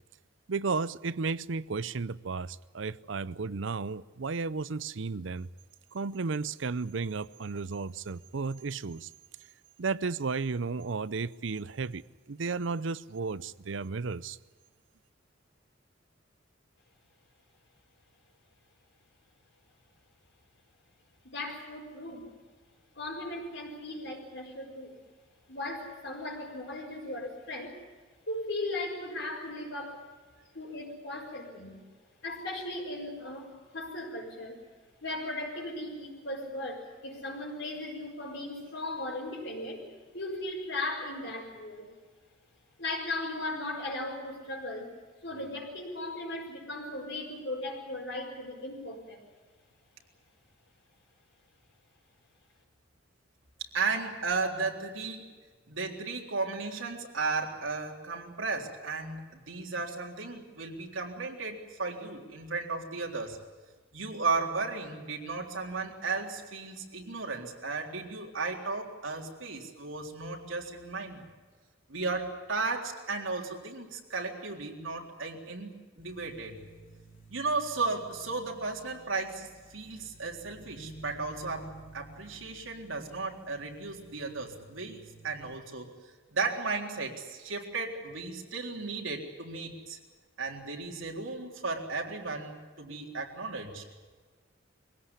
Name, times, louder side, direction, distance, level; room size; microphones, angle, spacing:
voice 1, 0.5-5.5 5.9-9.1 9.8-12.0 12.3-14.4, right 4 dB, 70° right, 0.6 m, -33 dB
voice 2, 21.2-22.3 22.9-25.0 25.5-27.8 28.3-30.0 30.5-31.8 32.2-34.6 35.0-39.9 40.1-41.9 42.8-44.9 45.2-49.2, left 2 dB, 65° left, 5.0 m, -37 dB
voice 3, 53.6-55.3 55.7-63.4 63.9-71.2 71.9-76.6 77.3-85.9 86.3-90.0 90.4-93.8, right 4 dB, 90° right, 3.7 m, -35 dB
sound 1, 76.0-85.6, right 2 dB, 45° left, 2.5 m, -52 dB
23.0 x 17.0 x 9.9 m
head